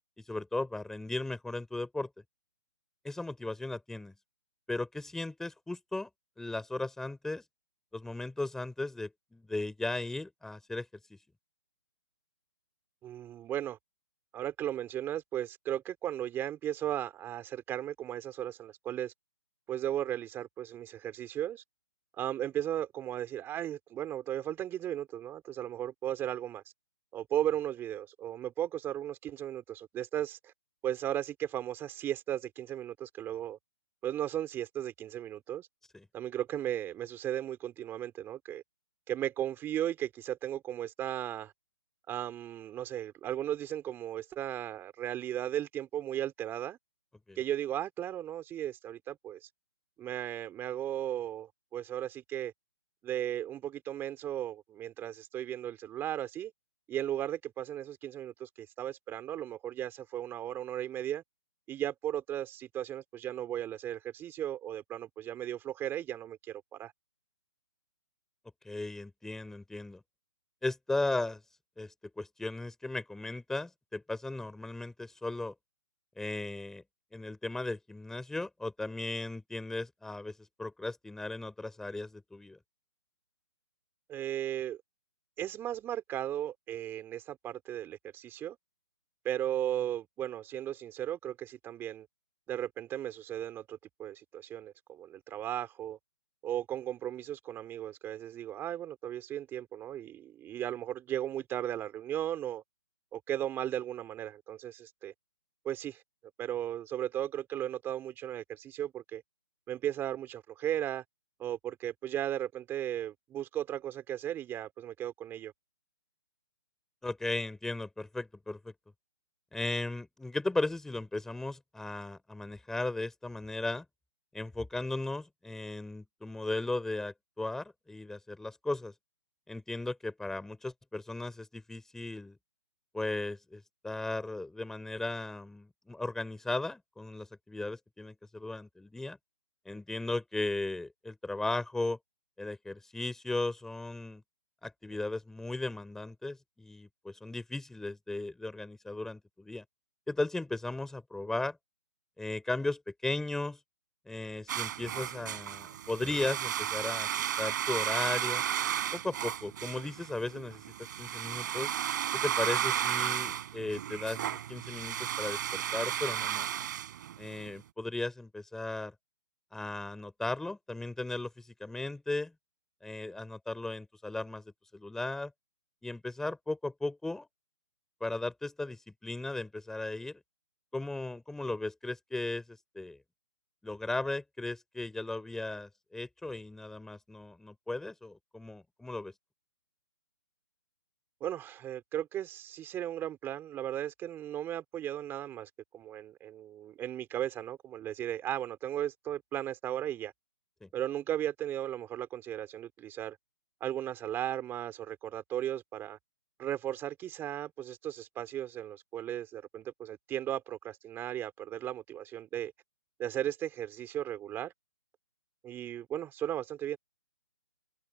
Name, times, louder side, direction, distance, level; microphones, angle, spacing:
voice 1, 0.3-2.1 3.0-4.1 4.7-6.1 6.4-7.4 7.9-11.2 35.9-36.1 47.3-47.4 68.6-70.0 70.6-71.4 71.8-75.5 76.2-76.8 77.1-82.6 117.0-118.7 119.5-123.8 124.3-128.9 129.5-132.4 132.9-139.2 139.7-142.0 142.4-144.2 144.6-149.6 150.1-151.6 152.2-153.6 154.1-157.1 157.4-158.4 158.9-161.7 162.1-166.5 167.2-168.9 169.5-172.3 172.8-175.3 175.8-177.3 178.0-180.2 180.7-183.0 183.6-189.1 200.6-200.7, left 2 dB, 5° left, 4.0 m, -36 dB
voice 2, 13.0-13.8 14.3-19.1 19.7-21.6 22.2-26.6 27.1-30.5 30.8-33.6 34.0-35.7 36.1-38.6 39.1-41.5 42.1-46.8 47.4-49.5 50.0-52.5 53.0-56.5 56.9-61.2 61.7-66.9 84.1-84.8 85.4-88.6 89.2-92.1 92.5-96.0 96.4-102.6 103.1-105.1 105.6-106.0 106.4-109.2 109.7-111.0 111.4-115.5 191.2-200.1 200.7-203.2 203.6-206.0 206.4-212.5 213.0-214.5 215.4-216.8, right 11 dB, 15° right, 3.7 m, -36 dB
sound 1, 154.5-167.5, right 11 dB, 45° right, 4.4 m, -34 dB
hypercardioid pair, 145°, 14 cm